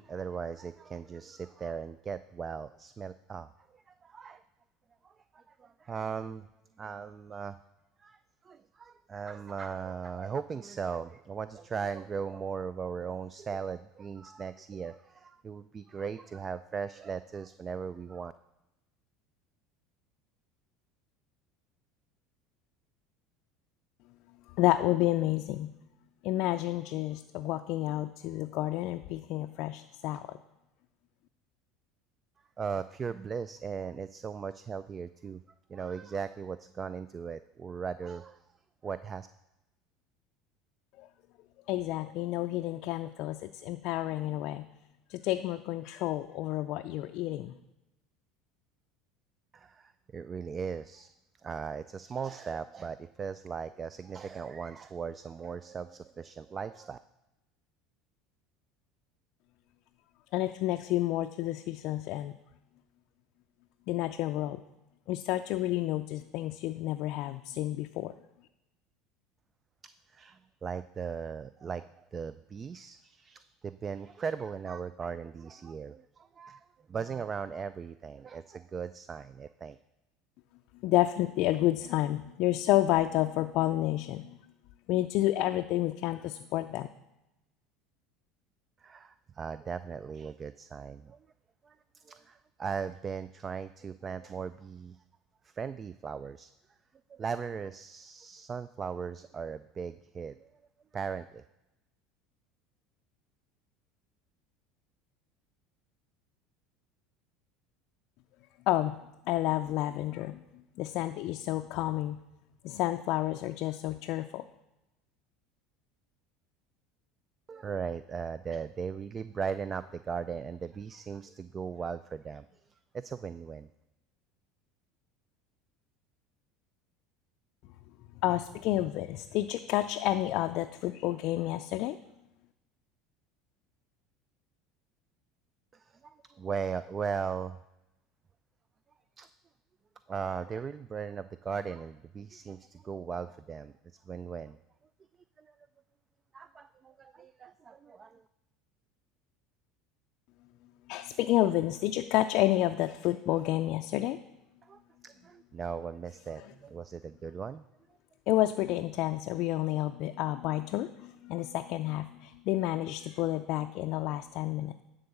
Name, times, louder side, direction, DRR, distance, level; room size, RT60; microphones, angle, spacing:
voice 1, 0.0-4.4 5.0-6.5 6.8-7.6 8.0-8.2 8.4-18.3 32.6-35.4 35.7-38.4 38.8-39.3 49.5-51.1 51.4-57.0 70.1-79.8 88.8-91.3 91.6-95.0 95.4-96.5 97.1-100.6 100.9-101.4 117.5-122.5 122.9-123.7 135.7-137.6 139.2-139.3 140.1-143.7 144.1-144.6 145.4-145.6 146.3-148.2 154.6-157.6, right 6 dB, 30° right, 14 dB, 0.3 m, -38 dB
voice 2, 24.5-25.7 26.2-30.4 41.0-41.1 41.7-44.7 45.1-47.5 60.3-62.3 63.9-64.6 65.1-68.1 80.8-84.4 84.9-86.9 108.7-109.0 109.3-110.4 110.8-112.2 112.6-114.5 128.2-132.0 150.9-154.2 158.3-164.7, left 15 dB, 60° left, 7 dB, 0.4 m, -30 dB
11.0 x 3.8 x 6.6 m, 0.95 s
hypercardioid pair, 80°, 0 cm